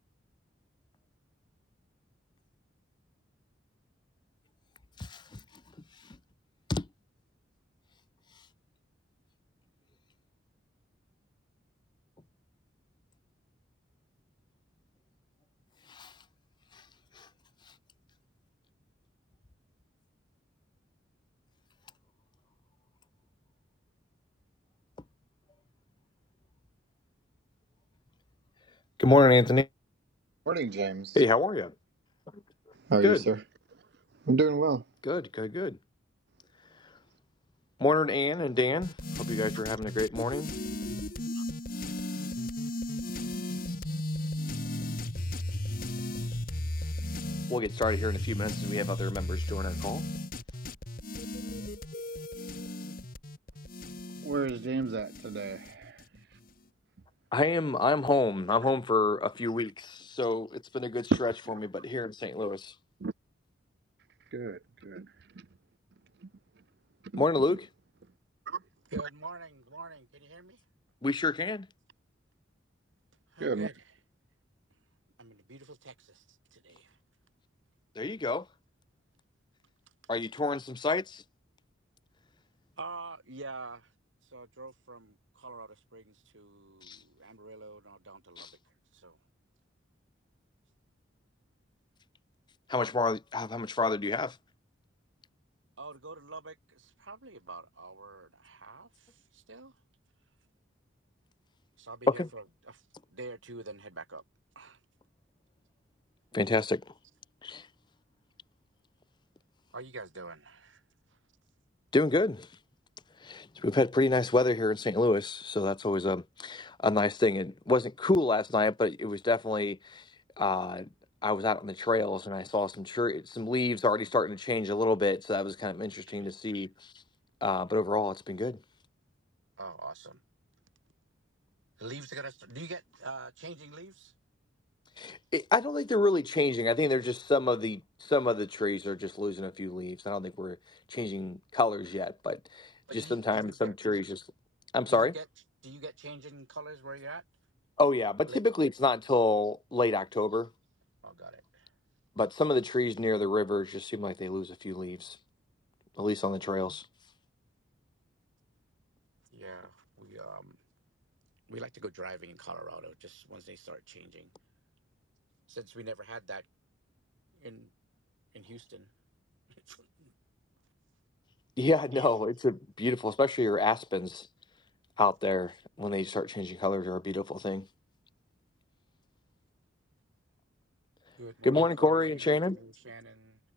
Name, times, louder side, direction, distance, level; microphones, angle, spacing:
voice 1, 29.0-29.7 31.2-31.7 33.0-33.2 35.0-35.8 37.8-40.5 47.5-50.0 57.3-62.7 67.2-67.7 71.0-71.7 78.0-78.5 80.1-81.2 86.9-87.0 88.4-88.5 92.7-94.4 102.1-102.3 106.3-106.8 107.4-107.7 111.9-112.5 113.2-120.0 120.4-120.9 121.2-126.7 127.4-128.6 135.0-140.6 140.9-144.2 144.7-145.1 147.8-150.5 152.2-155.2 156.0-156.8 171.6-174.3 175.0-177.7 181.4-182.6, left 2 dB, 25° left, 0.5 m, -28 dB
voice 2, 30.5-31.2 32.9-33.4 34.2-34.8 41.3-41.4 54.2-56.0 56.3-56.4 61.1-61.2 63.0-63.1 64.3-65.1 67.1-67.2 68.5-68.6 73.4-73.7, right 4 dB, 55° right, 0.5 m, -29 dB
sound 1, 38.8-56.0, left 1 dB, 45° left, 3.1 m, -35 dB
voice 3, 68.9-70.6 73.3-73.8 75.2-77.0 82.8-83.9 84.2-88.5 88.9-89.2 95.8-99.7 101.8-102.8 103.1-104.2 104.5-104.8 109.7-110.8 126.2-126.3 129.6-130.2 131.8-134.1 142.9-143.7 144.9-145.3 145.6-147.2 148.3-148.4 151.0-151.7 159.3-160.6 161.5-164.3 165.5-166.4 167.3-167.7 168.3-168.9 169.7-170.1 171.9-172.1 181.2-183.4, right 3 dB, 80° right, 6.3 m, -45 dB
head